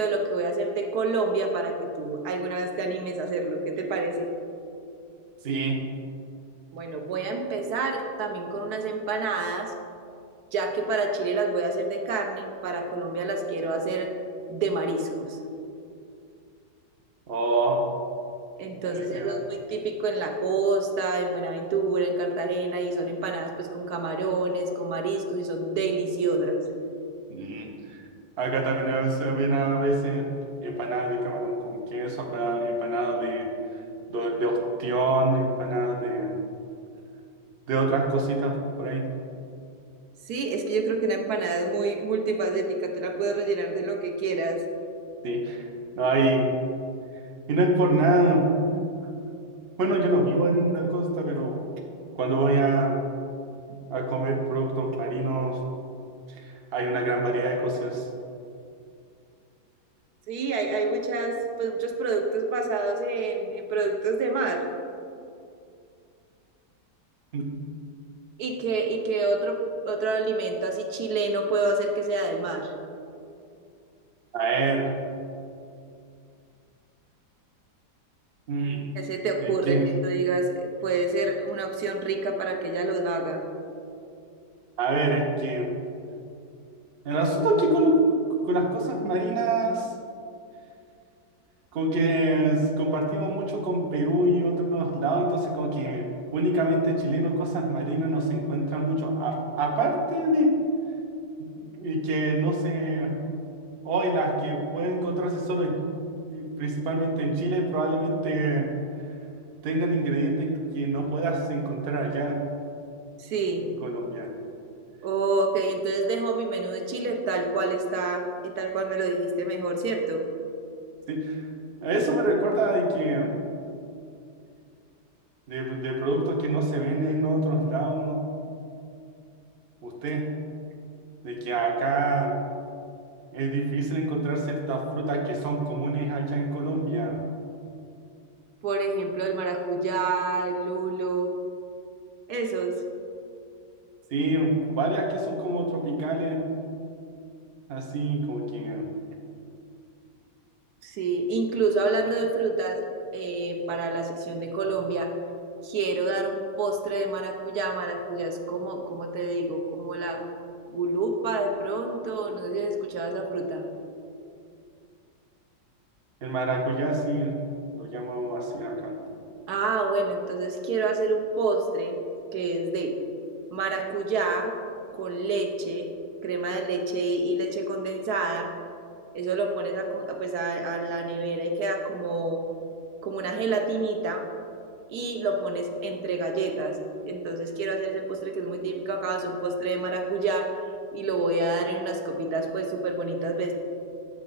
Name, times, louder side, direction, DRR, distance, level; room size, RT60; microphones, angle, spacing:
voice 1, 0.0-4.3 6.7-9.7 10.5-14.1 14.5-15.4 18.6-26.6 40.3-44.6 60.3-64.6 68.4-69.6 69.8-72.7 78.9-83.4 113.2-113.7 115.0-120.2 138.6-141.3 142.3-142.7 150.8-152.8 153.1-155.1 155.6-160.2 160.7-163.6 169.5-172.0 172.3-172.9 173.5-174.5 174.9-175.9 176.2-178.5 179.1-182.4 183.0-184.3 184.9-186.8 187.1-190.6 190.9-193.5, right 3 dB, 70° right, 3 dB, 1.1 m, -28 dB
voice 2, 5.4-5.8 17.3-17.8 18.8-19.4 27.3-28.0 28.4-30.3 30.6-33.5 34.1-36.3 37.7-39.1 45.2-45.7 46.0-46.5 47.5-48.5 49.8-51.6 52.2-53.0 53.7-55.6 56.7-58.1 67.3-67.5 74.3-74.9 78.5-78.9 79.4-79.9 84.8-85.7 87.0-89.9 91.7-96.1 96.3-100.6 101.4-103.1 103.8-105.8 106.3-108.7 109.6-112.4 113.6-114.3 121.1-121.4 121.8-123.4 125.5-128.2 129.8-130.3 131.2-132.4 133.3-137.2 144.1-146.4 147.7-148.9 166.2-167.3 167.7-169.0, right 2 dB, 55° right, 1 dB, 0.7 m, -26 dB
7.3 x 4.8 x 3.9 m, 2.5 s
omnidirectional pair, 1.8 m